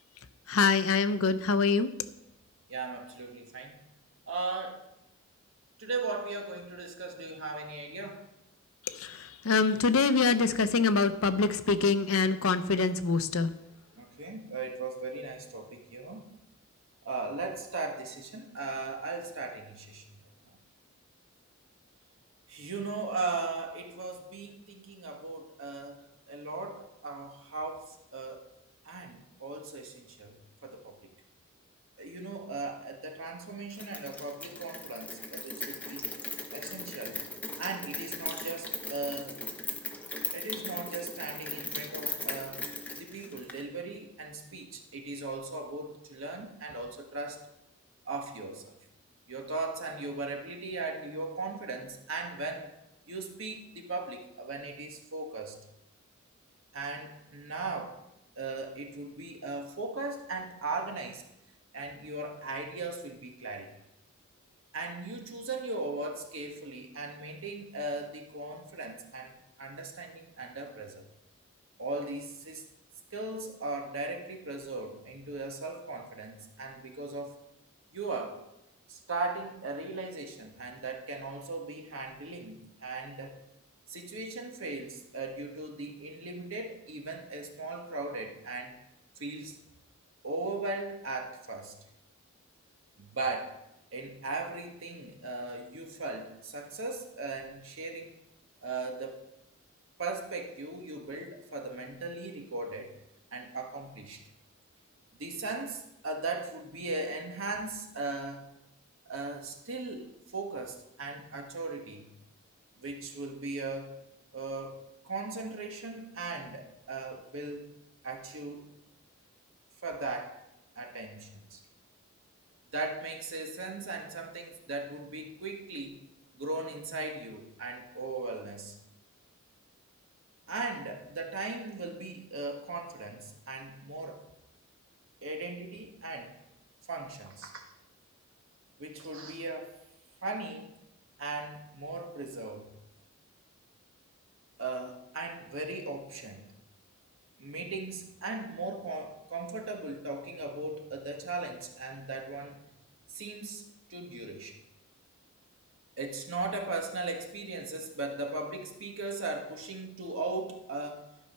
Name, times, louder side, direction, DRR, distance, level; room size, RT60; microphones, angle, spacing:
voice 1, 0.5-1.9 8.8-13.5, left 4 dB, 85° left, 12 dB, 0.6 m, -25 dB
voice 2, 2.7-3.9 4.3-4.9 5.8-8.3 13.9-16.3 17.0-20.0 20.4-20.6 22.5-28.4 28.8-31.1 32.0-36.1 36.5-37.2 37.6-39.4 40.3-42.6 42.9-47.4 48.0-48.8 49.3-52.7 53.1-55.6 56.7-58.0 58.4-61.2 61.7-63.7 64.7-71.0 71.8-72.7 73.1-77.4 77.9-78.5 78.9-83.4 83.9-88.8 89.2-89.6 90.2-91.8 93.0-93.6 93.9-98.1 98.6-99.2 100.0-102.9 103.3-104.2 105.2-108.5 109.1-112.1 112.8-114.0 114.3-118.7 119.8-120.4 120.7-121.6 122.7-126.0 126.3-128.8 130.5-134.2 135.2-136.4 136.9-137.7 138.8-139.8 140.2-140.7 141.2-142.7 144.6-146.5 147.4-152.6 153.1-153.6 153.9-154.6 156.0-161.1, right 3 dB, 70° right, 3 dB, 1.5 m, -38 dB
Rain, 33.7-43.6, left 2 dB, 5° left, 0.9 m, -38 dB
12.5 x 5.6 x 5.5 m, 0.86 s
head